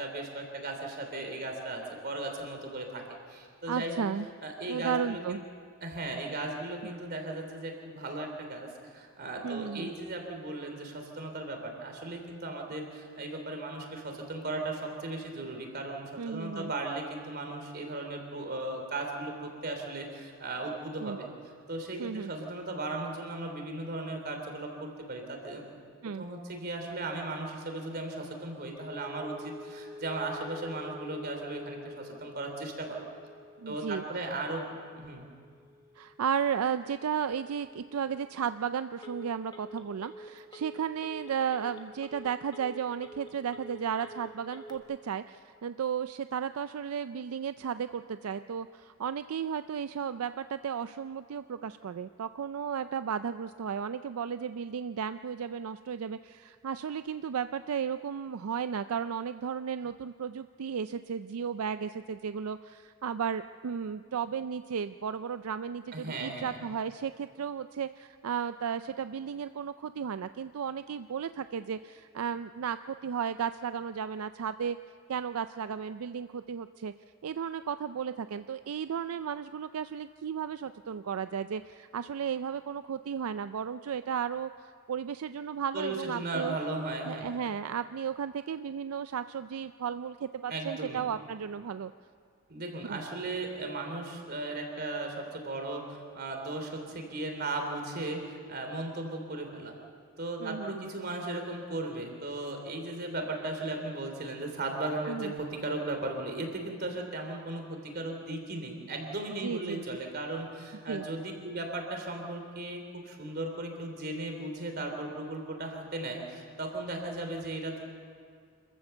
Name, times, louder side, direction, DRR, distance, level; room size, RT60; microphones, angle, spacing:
voice 1, 0.0-3.0 3.3-4.0 4.4-5.4 5.8-21.3 21.7-25.7 26.2-33.0 33.7-34.7 35.0-35.3 65.9-66.6 85.7-87.3 90.5-91.1 92.5-99.7 100.2-117.8, right 2 dB, 45° right, 3 dB, 3.1 m, -36 dB
voice 2, 3.7-4.3 4.7-5.4 9.4-9.9 16.2-16.7 21.0-21.2 22.0-22.3 26.0-26.3 33.6-34.3 36.0-74.8 75.1-76.9 77.2-86.6 87.0-91.9 92.9-93.0 100.4-100.9 105.1-105.3 109.4-109.8 110.9-111.1, right 7 dB, 80° right, 11 dB, 0.4 m, -34 dB
Telephone, 28.8-44.8, left 1 dB, 20° left, 1.2 m, -49 dB
26.5 x 14.5 x 7.0 m, 2.1 s
head